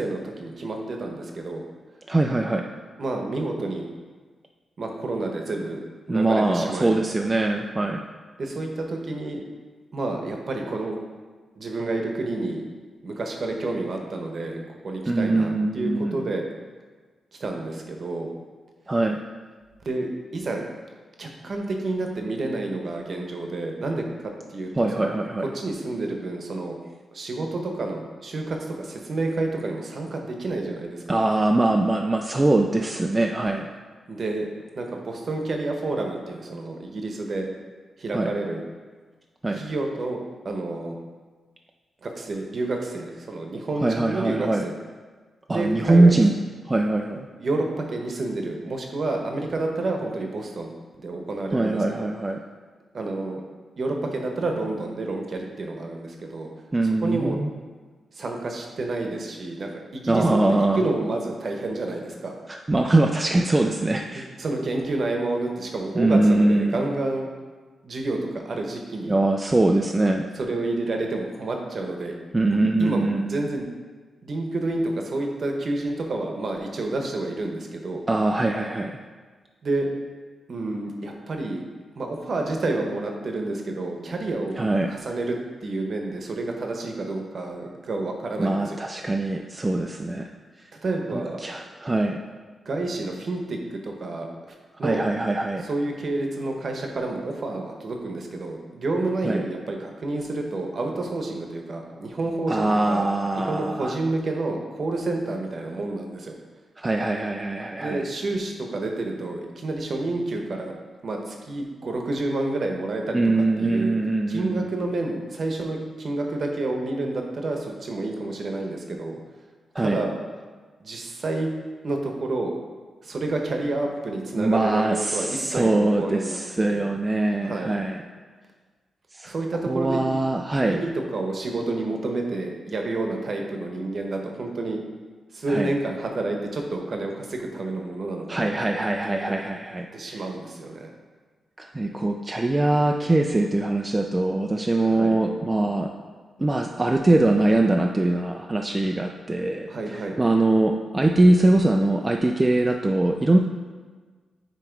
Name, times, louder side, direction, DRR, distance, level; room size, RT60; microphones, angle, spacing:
voice 1, 0.0-1.6 3.0-3.9 4.8-7.0 8.4-9.4 9.9-11.0 11.6-12.6 13.0-14.6 14.8-16.5 17.3-18.3 19.8-20.6 21.2-26.7 27.1-31.3 34.1-34.5 34.8-37.5 38.0-38.6 39.5-41.0 42.0-44.7 45.5-46.2 47.4-52.1 52.9-53.4 53.8-56.5 56.8-57.4 58.1-62.3 64.1-67.3 67.8-69.2 70.3-72.1 72.8-73.7 74.2-78.0 79.6-79.9 80.5-81.6 82.0-85.3 85.6-88.8 90.7-91.4 92.6-95.1 95.6-106.4 107.7-110.7 111.0-113.2 113.6-114.0 114.3-119.2 119.8-120.2 120.8-121.5 121.8-122.5 123.0-126.4 126.7-126.9 127.4-127.8 129.2-130.2 130.7-134.8 135.3-138.7 139.2-139.3 139.9-140.9 144.8-145.2 149.7-150.2, right 2 dB, 50° right, 2 dB, 0.9 m, -29 dB
voice 2, 2.1-2.6 6.1-8.0 15.1-16.1 18.9-19.2 24.8-25.4 31.1-33.7 38.1-38.3 39.4-39.6 43.8-44.6 45.5-46.3 46.7-47.3 51.5-52.4 56.7-57.5 60.1-60.8 62.5-64.3 66.0-66.8 69.1-70.2 72.3-73.4 78.1-79.0 84.6-84.9 88.4-90.3 91.1-92.2 94.8-95.6 99.2-99.4 102.5-103.9 106.8-108.0 113.1-114.7 119.8-120.0 124.4-128.0 129.1-129.3 129.7-130.8 135.5-135.7 138.3-140.2 141.6-145.9 146.4-149.7 150.2-153.4, right 2 dB, 20° right, 2 dB, 0.3 m, -22 dB
8.8 x 3.0 x 4.5 m, 1.4 s
wide cardioid pair, 115°, 0 cm